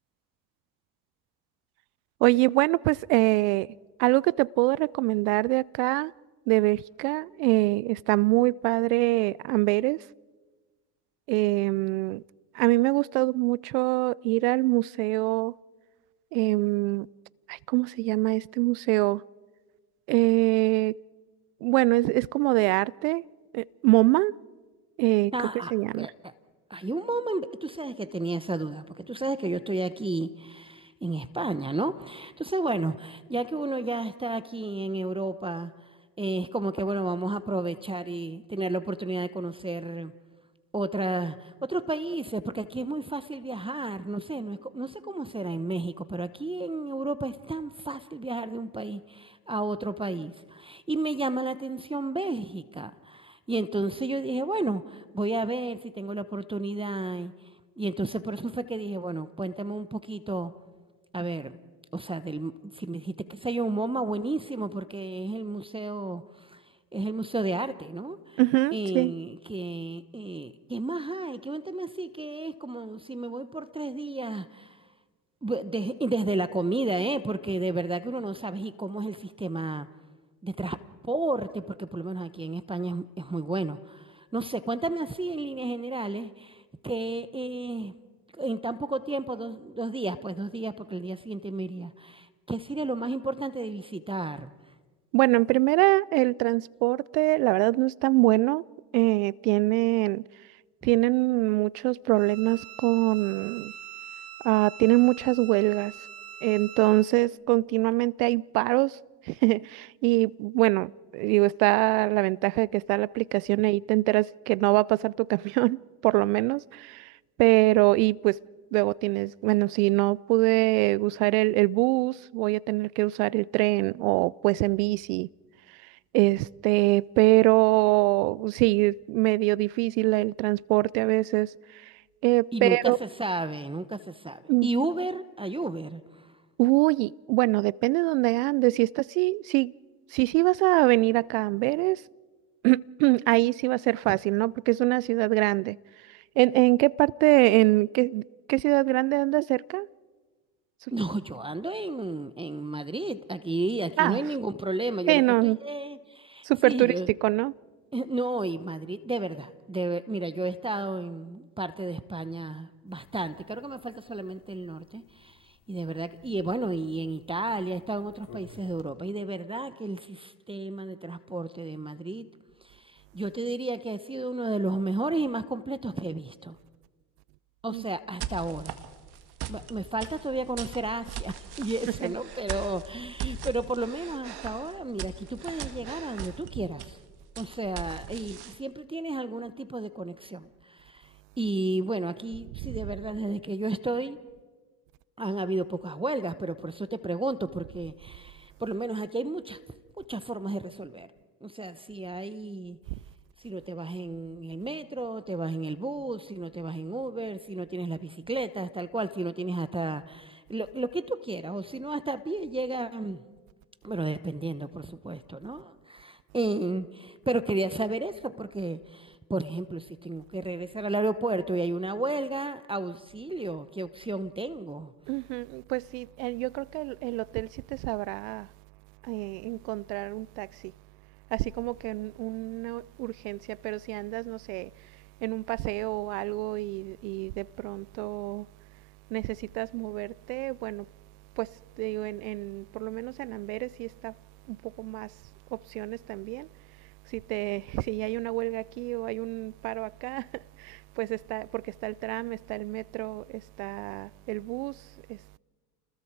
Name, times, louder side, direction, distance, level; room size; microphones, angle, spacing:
voice 1, 2.2-3.7 4.0-6.1 6.5-10.1 11.3-12.2 12.5-15.6 16.3-17.1 17.5-19.2 20.1-21.0 21.6-23.3 23.5-24.4 25.0-26.1 68.4-69.1 95.1-98.6 98.9-100.2 100.8-103.7 104.4-106.1 106.4-118.4 118.7-125.3 125.7-133.0 134.5-134.7 136.6-139.7 140.1-142.0 142.6-149.9 150.8-150.9 154.0-154.2 155.1-155.6 156.4-157.5 177.7-177.8 182.0-182.1 192.7-192.8 202.9-203.0 225.1-228.5 229.0-230.7 231.3-234.7 235.2-238.5 239.1-240.9 241.4-244.1 244.5-245.1 245.5-246.5 247.1-255.4, right 23 dB, 70° right, 0.6 m, -24 dB
voice 2, 25.3-25.7 26.0-26.1 26.7-40.1 40.7-57.3 57.8-60.5 61.1-61.6 61.9-66.6 66.9-68.4 68.7-74.8 75.4-79.9 80.4-80.8 81.0-87.9 88.4-94.5 132.5-136.3 144.1-144.2 150.9-157.1 157.9-172.3 172.6-176.6 177.6-178.8 179.5-187.0 187.4-191.1 191.4-194.2 195.2-199.6 200.0-201.1 201.4-202.8 203.4-213.2 213.8-224.9, right 2 dB, 10° right, 1.0 m, -32 dB
Bowed string instrument, 102.1-107.1, right 10 dB, 90° right, 1.5 m, -43 dB
sound 1, 162.9-168.8, left 7 dB, 60° left, 2.8 m, -55 dB
sound 2, 178.2-188.5, right 8 dB, 55° right, 1.9 m, -39 dB
29.5 x 20.5 x 4.7 m
hypercardioid pair, 70°, 47 cm